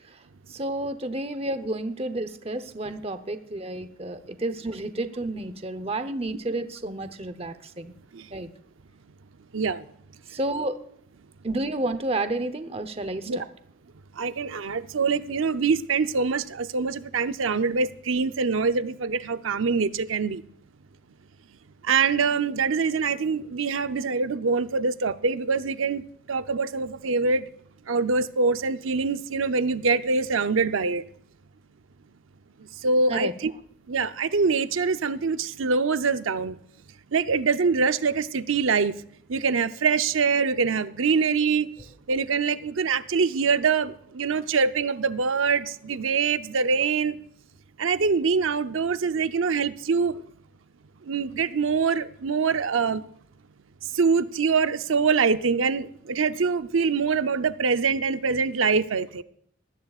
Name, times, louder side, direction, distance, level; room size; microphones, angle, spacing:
voice 1, 0.5-7.9 8.3-8.5 10.3-10.8 11.4-13.4 33.1-33.3, right 2 dB, 30° right, 0.8 m, -30 dB
voice 2, 14.2-20.4 21.9-26.0 26.3-27.4 27.9-31.0 32.8-33.5 33.9-36.5 37.1-38.9 39.3-41.7 42.1-47.1 47.8-50.1 51.1-53.0 54.0-59.2, right 5 dB, 85° right, 0.6 m, -24 dB
20.0 x 14.0 x 2.4 m
head